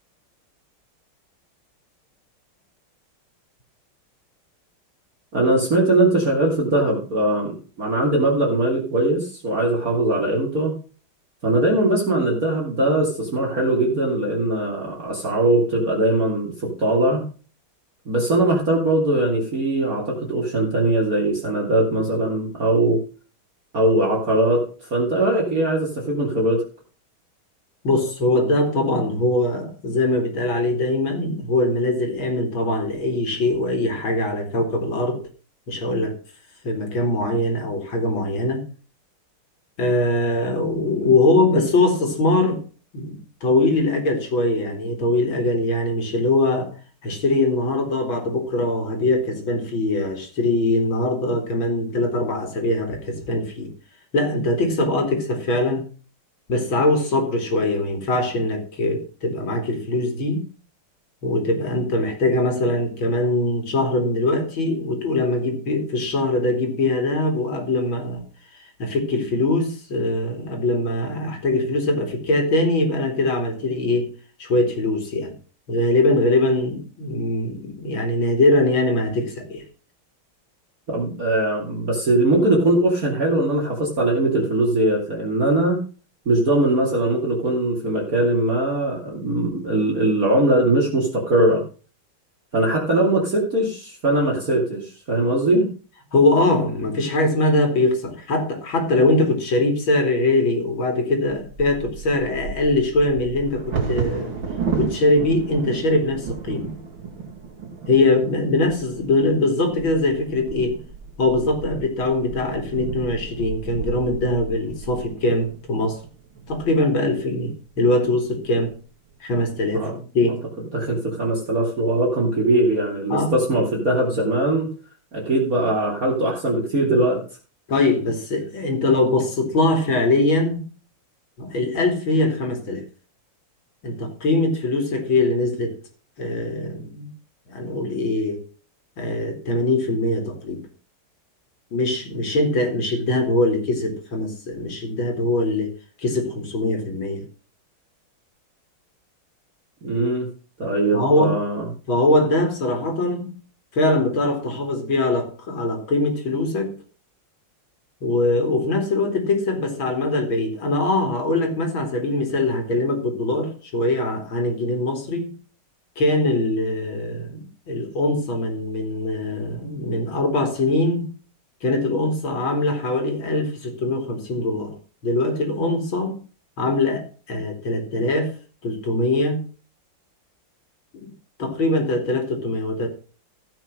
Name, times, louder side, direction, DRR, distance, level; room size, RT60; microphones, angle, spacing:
voice 1, 5.3-10.8 11.4-17.2 18.0-23.0 23.7-26.6 80.9-85.8 86.2-91.6 92.5-95.7 119.7-119.9 120.7-124.7 125.1-127.2 149.8-150.3 150.6-151.6, right 1 dB, 40° right, -4 dB, 3.1 m, -21 dB
voice 2, 27.8-35.2 35.7-36.2 36.6-38.7 39.8-42.6 42.9-46.7 47.0-53.7 54.1-55.8 56.5-60.5 61.2-68.2 68.5-74.1 74.4-75.3 75.7-79.6 96.1-104.4 104.8-106.7 107.9-110.8 111.2-116.0 116.5-118.7 119.2-120.4 123.1-123.3 127.7-130.7 131.4-132.8 133.8-135.8 136.2-137.1 137.5-138.4 139.0-140.6 141.7-145.7 146.0-147.2 150.9-151.4 151.9-153.3 153.7-156.7 158.0-165.4 166.0-171.1 171.6-174.7 175.0-176.2 176.6-178.3 178.6-179.4 180.9-181.1 181.4-182.9, left 2 dB, 65° left, 4 dB, 3.6 m, -22 dB
Bird vocalization bird call bird song / Wind / Thunder, 101.3-117.2 117.8-117.9 118.3-118.7 119.1-119.6, right 5 dB, 65° right, 3.2 m, -33 dB
15.5 x 6.1 x 6.3 m, 0.38 s
omnidirectional pair, 2.4 m